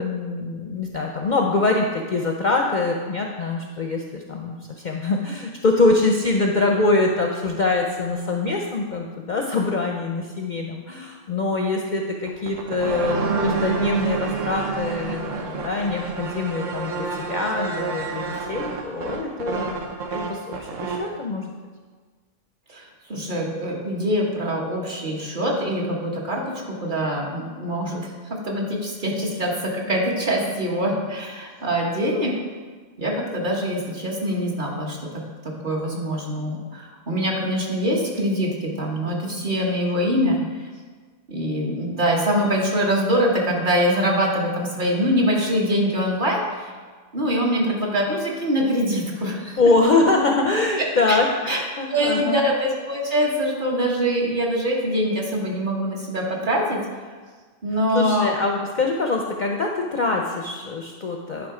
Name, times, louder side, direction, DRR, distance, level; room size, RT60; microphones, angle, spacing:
voice 1, 0.0-21.5 49.6-52.4 57.9-61.5, left 3 dB, 50° left, 1 dB, 0.6 m, -24 dB
sound 1, 12.3-21.1, right 5 dB, 85° right, 1.1 m, -29 dB
voice 2, 22.7-32.3 33.0-35.0 35.6-40.7 41.3-46.7 47.1-49.6 50.8-51.2 51.5-51.6 51.9-56.8 57.6-58.3, equal, 45° right, -2 dB, 1.4 m, -24 dB
10.5 x 3.7 x 4.8 m, 1.5 s
omnidirectional pair, 1.3 m